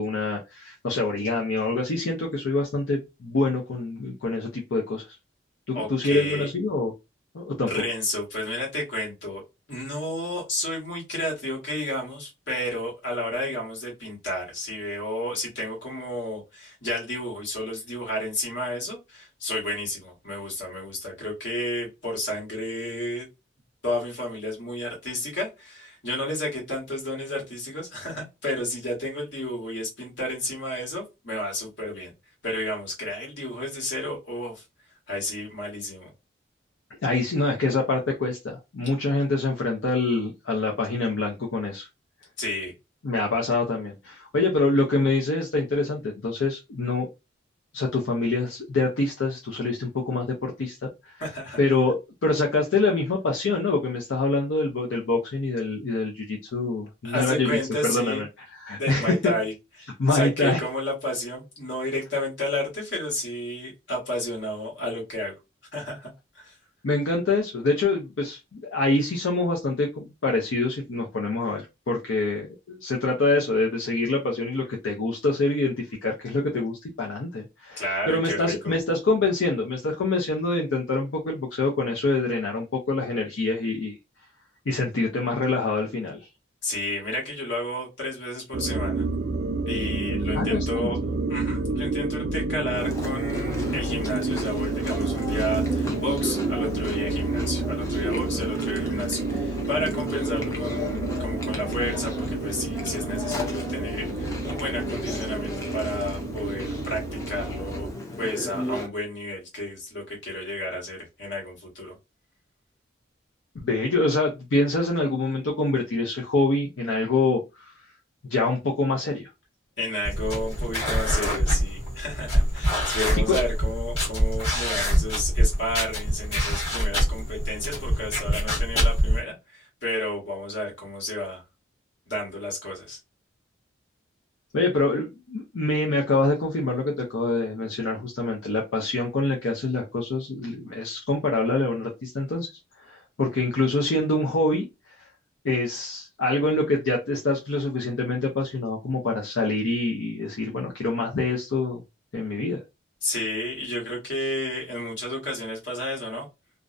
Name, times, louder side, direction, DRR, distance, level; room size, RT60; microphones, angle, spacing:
voice 1, 0.0-5.0 5.7-6.9 7.3-7.7 37.0-41.9 43.0-47.1 47.7-50.9 51.6-58.3 58.6-59.3 60.0-60.6 66.8-84.0 84.7-86.3 90.3-90.9 113.6-117.7 118.3-119.3 123.3-123.4 134.5-142.5 142.9-144.7 145.4-151.8 152.1-152.6, left 3 dB, 90° left, 0 dB, 0.5 m, -25 dB
voice 2, 5.7-6.5 7.6-9.4 9.7-23.3 23.8-32.1 32.4-34.6 35.1-36.1 42.4-42.7 51.2-51.6 57.0-58.2 58.8-59.5 60.1-65.3 65.7-66.1 66.3-66.5 77.8-78.8 86.6-89.1 89.7-91.0 91.3-107.9 108.2-111.9 119.8-131.4 132.1-133.0 153.0-156.3, left 1 dB, 75° left, -2 dB, 1.3 m, -31 dB
sound 1, 88.5-107.9, right 3 dB, 60° right, 0.4 m, -29 dB
Chewing mastication, 92.8-108.9, left 1 dB, 15° left, 0.4 m, -34 dB
sound 2, 120.0-129.2, equal, 30° left, 1.3 m, -25 dB
2.4 x 2.1 x 2.4 m, 0.24 s
head